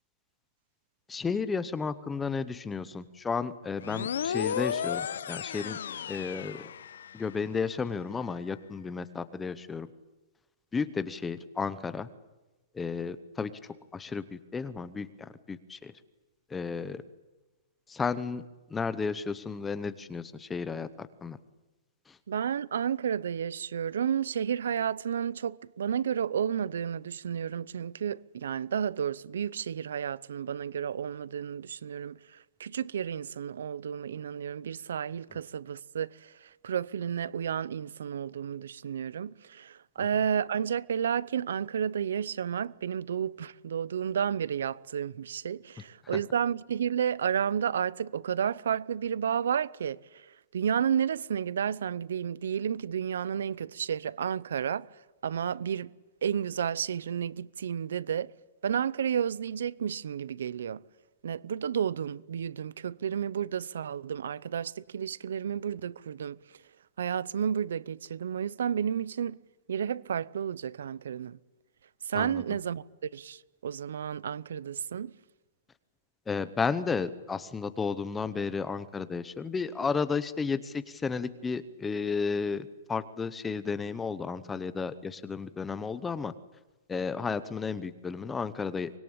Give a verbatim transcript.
Şehir yaşamı hakkında ne düşünüyorsun? Şu an e, ben şehirde yaşıyorum. Yani şehrin e, göbeğinde yaşamıyorum ama yakın bir mesafede yaşıyorum. Büyük de bir şehir, Ankara. E, tabii ki çok aşırı büyük değil ama büyük, yani büyük bir şehir. E, Sen nerede yaşıyorsun ve ne düşünüyorsun şehir hayatı hakkında? Ben Ankara'da yaşıyorum. Şehir hayatının çok bana göre olmadığını düşünüyorum. Çünkü yani daha doğrusu büyük şehir hayatının bana göre olmadığını düşünüyorum. Küçük yer insanı olduğumu inanıyorum. Bir sahil kasabası profiline uyan insan olduğumu düşünüyorum. Hı hı. Eee, ancak ve lakin Ankara'da yaşamak benim doğup doğduğumdan beri yaptığım bir şey. O yüzden bu şehirle aramda artık o kadar farklı bir bağ var ki. Dünyanın neresine gidersem gideyim, diyelim ki dünyanın en kötü şehri Ankara ama bir en güzel şehrine gittiğimde de ben Ankara'yı özleyecekmişim gibi geliyor. Ne, burada doğdum, büyüdüm, köklerimi burada saldım, arkadaşlık ilişkilerimi burada kurdum, hayatımı burada geçirdim. O yüzden benim için yeri hep farklı olacak Ankara'nın. Sen ne Anladım. zamandır o zaman Ankara'dasın? E, ben de aslında doğduğumdan beri Ankara'da yaşıyorum. Bir arada işte yedi sekiz senelik bir e, farklı şehir deneyimi oldu. Antalya'da yaşadığım bir dönem oldu ama e, hayatımın en büyük bölümünü Ankara'da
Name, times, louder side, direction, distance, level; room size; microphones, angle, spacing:
voice 1, 1.1-5.8 6.1-6.7 7.1-9.9 10.7-12.1 12.7-13.5 13.9-15.9 16.5-17.0 17.9-18.4 18.7-21.4 46.1-46.2 72.1-72.4 76.3-86.3 86.9-88.9, left 5 dB, 5° left, 0.8 m, -33 dB
sound 1, 3.8-7.3, left 8 dB, 80° left, 0.8 m, -33 dB
voice 2, 22.3-54.9 55.2-55.9 56.2-58.3 58.6-60.8 61.2-66.6 67.0-69.4 69.7-71.4 72.0-72.8 73.1-75.1, right 8 dB, 80° right, 0.7 m, -31 dB
24.5 x 21.5 x 8.8 m
hypercardioid pair, 180°, 0 cm